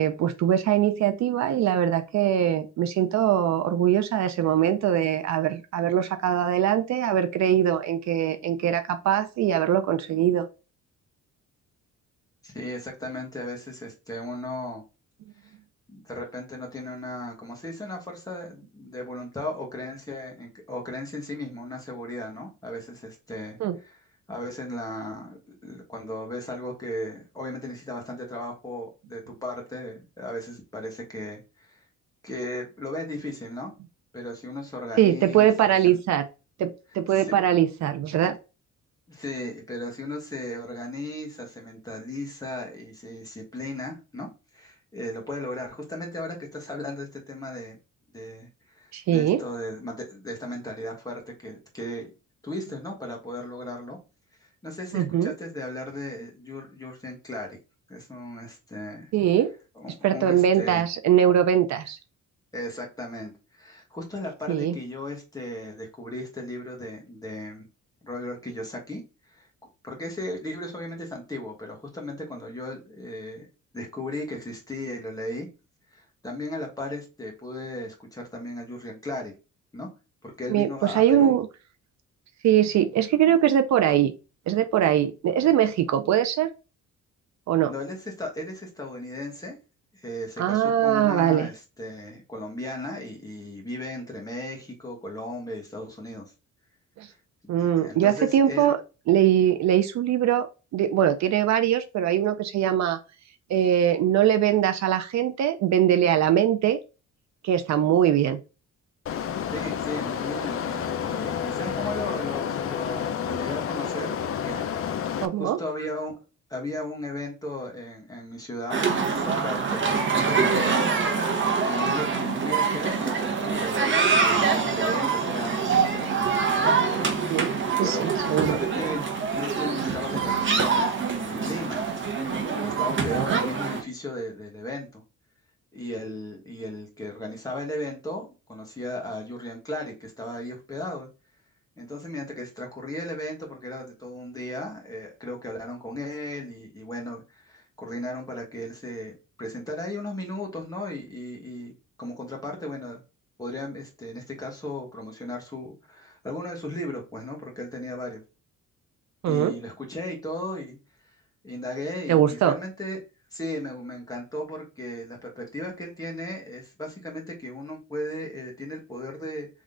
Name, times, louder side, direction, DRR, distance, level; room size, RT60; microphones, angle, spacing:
voice 1, 0.0-10.5 23.6-23.7 35.0-36.2 36.6-38.4 48.9-49.4 54.9-55.3 59.1-59.5 60.0-62.0 64.5-64.8 80.5-81.5 82.4-84.1 84.5-86.5 87.5-87.7 90.4-91.5 97.0-97.1 97.5-98.8 99.1-103.0 103.5-106.8 107.4-108.4 115.2-115.6 127.3-127.5 127.8-128.6 133.1-133.4 159.2-159.5 162.1-162.6, right 11 dB, 60° right, 9 dB, 0.5 m, -22 dB
voice 2, 12.4-14.8 15.4-15.5 15.9-24.0 24.3-31.8 32.2-33.7 34.1-36.0 37.1-37.4 39.1-47.8 48.1-52.1 52.4-54.0 54.4-57.6 57.9-59.1 59.8-60.8 62.5-67.7 68.0-69.0 69.3-69.5 69.8-73.5 73.7-75.5 75.9-79.3 79.7-79.9 80.2-81.4 87.7-89.6 89.9-96.3 97.6-98.7 109.5-114.7 115.4-116.2 116.5-120.7 121.6-126.1 126.5-127.1 127.8-131.0 131.3-131.8 132.6-135.0 135.7-141.1 141.8-151.7 152.0-153.0 153.4-158.2 159.2-160.8 161.4-163.0 163.3-169.5, left 1 dB, 10° left, 0 dB, 1.4 m, -36 dB
sound 1, 109.1-115.3, left 8 dB, 45° left, 0.5 m, -30 dB
sound 2, 118.7-133.8, right 5 dB, 40° right, 0.9 m, -25 dB
3.7 x 3.1 x 3.7 m, 0.31 s
cardioid pair, 140°, 31 cm